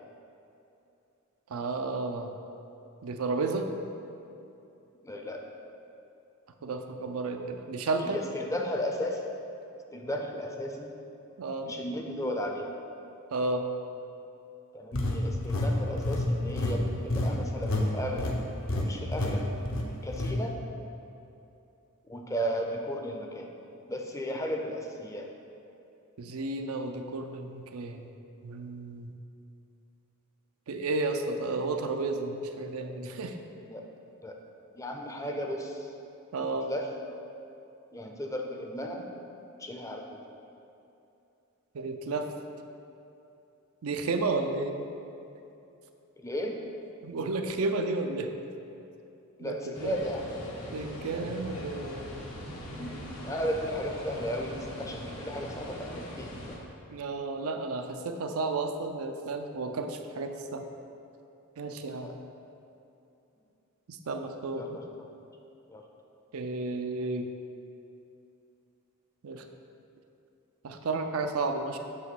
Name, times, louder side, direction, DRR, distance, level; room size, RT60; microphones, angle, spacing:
voice 1, 1.5-2.3 3.0-3.7 6.6-8.2 11.4-11.7 13.3-13.6 26.2-28.1 28.4-29.1 30.7-33.4 36.3-36.7 41.7-42.3 43.8-44.9 47.0-48.3 49.4-50.0 50.7-53.2 56.9-60.6 61.6-62.1 63.9-64.8 66.3-67.3 69.2-69.5 70.6-71.8, right 3 dB, 85° right, 6 dB, 0.5 m, -32 dB
voice 2, 5.0-5.4 8.0-9.3 9.9-10.9 11.6-12.7 14.7-18.4 18.8-19.4 20.0-20.6 22.1-23.5 23.9-25.3 33.7-33.8 34.2-34.4 34.7-35.9 36.7-36.9 37.9-39.1 39.6-40.1 46.2-46.6 49.4-50.4 52.7-56.4 62.0-62.2 64.6-65.1 65.7-65.8, equal, 15° left, 2 dB, 0.5 m, -35 dB
sound 1, 14.9-17.9 18.1-18.4 18.7-18.8 19.1-19.3 19.7-20.3, left 1 dB, 65° left, 0.8 m, -29 dB
sound 2, 49.7-56.6, left 1 dB, 85° left, 1.2 m, -41 dB
7.6 x 3.0 x 6.0 m, 2.8 s
head